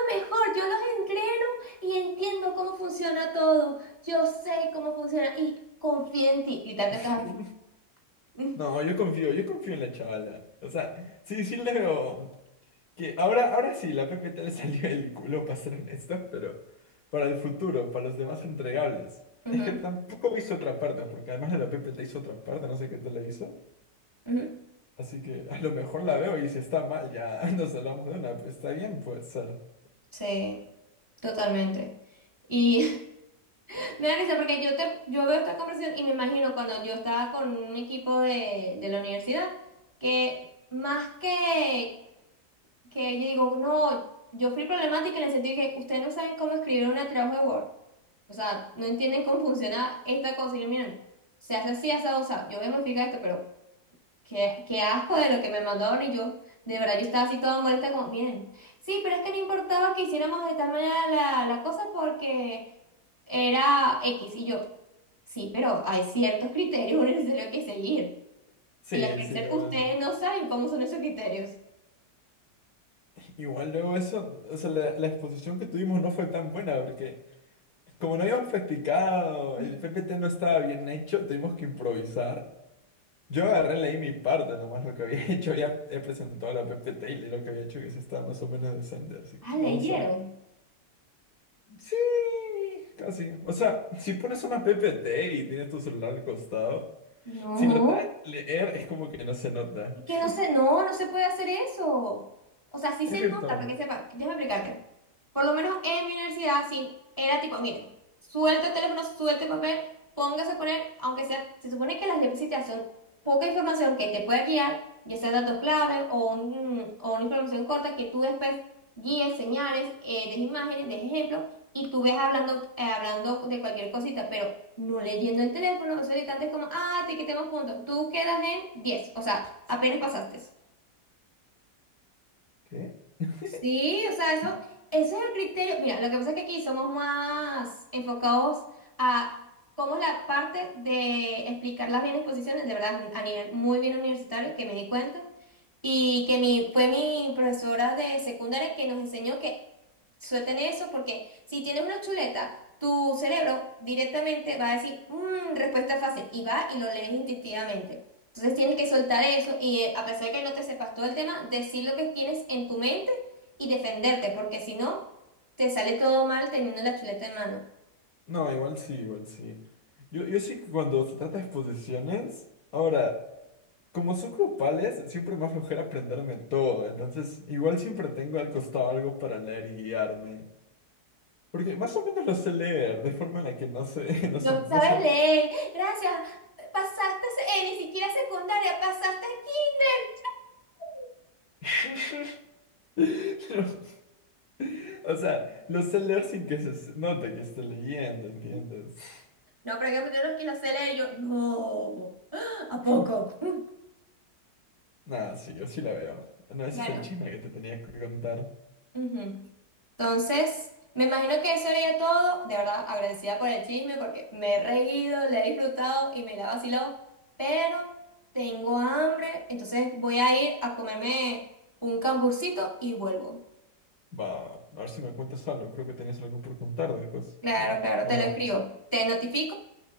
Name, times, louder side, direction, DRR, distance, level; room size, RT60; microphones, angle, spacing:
voice 1, 0.0-5.5 5.8-7.4 8.4-8.6 19.4-19.8 24.3-24.6 30.1-30.6 31.2-32.0 32.5-33.0 33.7-39.6 40.0-42.0 42.9-44.1 44.3-47.7 48.3-51.0 51.5-53.4 54.3-56.4 56.7-62.7 63.3-64.7 65.3-68.1 68.9-71.6 79.6-79.8 89.4-90.3 97.3-98.0 100.1-102.3 102.7-103.4 103.8-104.8 105.3-107.9 108.3-109.9 110.2-112.9 113.2-114.8 115.1-118.6 119.0-121.5 121.7-130.4 133.6-134.6 134.9-138.6 139.0-139.4 139.8-145.2 145.8-149.6 150.2-158.0 158.3-163.2 163.6-165.1 165.6-167.7 184.4-190.3 190.8-191.1 199.6-203.6 206.7-207.1 208.9-209.5 210.0-210.6 210.9-216.9 217.4-217.9 218.3-221.4 221.8-223.4 227.4-229.5, right 1 dB, 10° left, -2 dB, 2.1 m, -28 dB
voice 2, 6.9-7.5 8.5-12.3 13.0-16.5 17.1-19.1 19.5-23.6 25.0-29.6 68.9-69.8 73.2-77.2 78.0-82.4 83.3-90.1 91.7-96.8 97.3-100.4 103.1-103.6 132.7-132.9 133.2-133.6 134.4-134.5 168.3-169.6 170.1-172.4 172.7-173.2 173.9-180.5 181.5-185.0 191.6-192.4 193.0-193.9 194.6-199.2 202.9-203.0 205.1-208.5 224.1-227.3 227.6-227.7 228.0-228.5, left 4 dB, 60° left, 2 dB, 1.6 m, -30 dB
14.5 x 6.0 x 2.2 m, 0.93 s
omnidirectional pair, 1.8 m